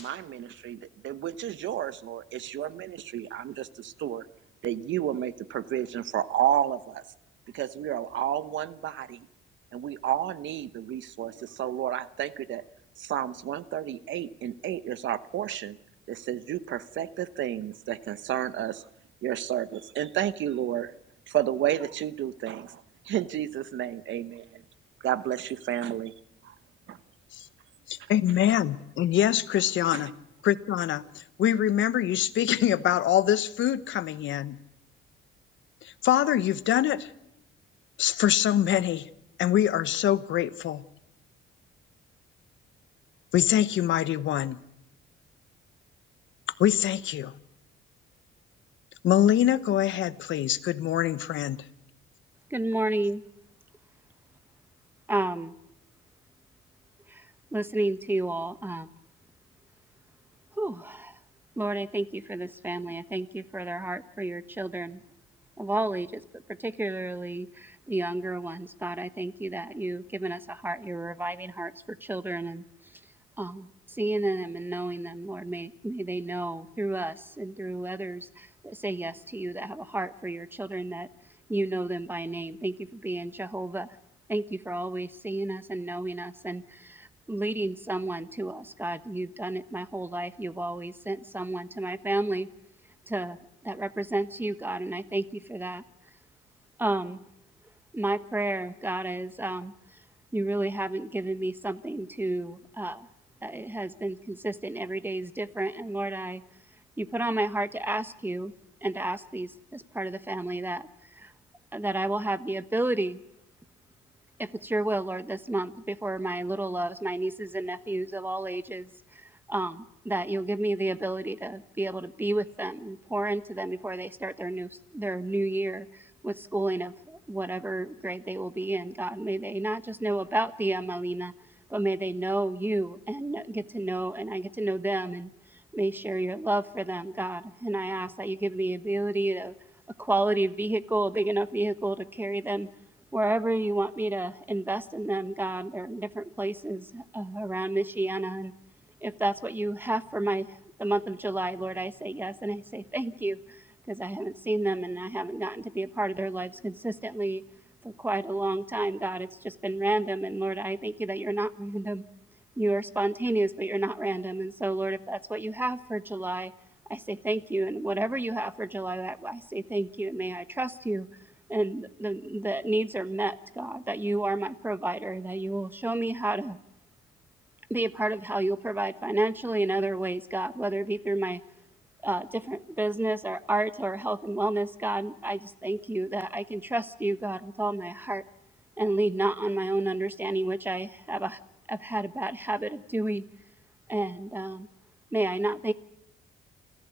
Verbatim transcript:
my ministry, that, that, which is yours, Lord. It's your ministry. I'm just a steward, that you will make the provision for all of us, because we are all one body and we all need the resources. So, Lord, I thank you that Psalms one thirty-eight and eight is our portion that says you perfect the things that concern us, your servants. And thank you, Lord, for the way that you do things. In Jesus' name, amen. God bless you, family. Amen. And yes, Christiana, Christiana, we remember you speaking about all this food coming in. Father, you've done it for so many, and we are so grateful. We thank you, Mighty One. We thank you. Melina, go ahead, please. Good morning, friend. Good morning. Um, listening to you all. Um, whew. Lord, I thank you for this family. I thank you for their heart for your children of all ages, but particularly the younger ones. God, I thank you that you've given us a heart. You're reviving hearts for children, and um, seeing them and knowing them, Lord, may, may they know through us and through others that say yes to you, that have a heart for your children, that you know them by name. Thank you for being Jehovah. Thank you for always seeing us and knowing us and leading someone to us. God, you've done it my whole life. You've always sent someone to my family to that represents you, God, and I thank you for that. Um, my prayer, God, is um, you really haven't given me something to, uh, that it has been consistent. Every day is different, and Lord, I, you put on my heart to ask you and to ask these, this part of the family that, that I will have the ability, if it's your will, Lord, this month, before my little loves, my nieces and nephews of all ages, um, that you'll give me the ability to be able to be with them and pour into them before they start their new their new year with schooling of whatever grade they will be in. God, may they not just know about Tia Melina, but may they know you and get to know, and I get to know them, and may share your love for them, God. And I ask that you give me the ability to a quality vehicle, a big enough vehicle to carry them wherever you want me to invest in them, God. They're in different places uh, around Michiana, and if that's what you have for my the month of July, Lord, I say yes, and I say thank you, because I haven't seen them and I haven't gotten to be a part of their lives consistently for quite a long time, God. It's just been random, and Lord, I thank you that you're not random. You are spontaneous, but you're not random. And so, Lord, if that's what you have for July, I say thank you, and whatever you have for July, I say thank you, and may I trust you, and the, the needs are met, God, that you are my provider, that you will show me how to be a part of how you'll provide financially in other ways, God, whether it be through my uh, different business or art or health and wellness, God. I just thank you that I can trust you, God, with all my heart and lean not on my own understanding, which I have a, I've had a bad habit of doing. And um, may I not think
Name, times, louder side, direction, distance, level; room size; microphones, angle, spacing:
voice 1, 0.0-4.3 4.6-7.0 7.5-9.3 9.7-12.6 13.0-15.8 16.1-18.8 19.2-20.9 21.3-24.6 25.0-26.1 26.4-26.5 26.9-27.0 29.9-30.1, right 11 dB, 70° right, 0.9 m, -31 dB
voice 2, 27.9-30.1 30.4-34.6 35.8-37.1 38.0-39.1 39.4-40.8 43.3-44.6 46.6-47.3 49.0-51.6, left 11 dB, 75° left, 0.9 m, -24 dB
voice 3, 52.5-53.2 55.1-55.5 57.1-58.9 60.5-61.2 61.6-65.0 65.6-72.6 72.9-73.0 73.4-81.1 81.5-84.0 84.3-92.5 93.1-95.8 96.8-97.2 97.9-100.0 100.3-103.1 103.4-106.4 107.0-108.5 108.8-111.3 111.7-113.2 114.4-131.3 131.7-139.5 140.0-142.7 143.1-148.5 149.0-157.4 157.8-162.0 162.6-166.5 166.9-171.1 171.5-176.6 177.7-181.4 182.0-188.2 188.8-191.4 191.7-193.2 193.9-194.7 195.1-195.7, right 2 dB, 10° right, 1.1 m, -31 dB
28.0 x 14.5 x 8.3 m
cardioid pair, 90°, 20 cm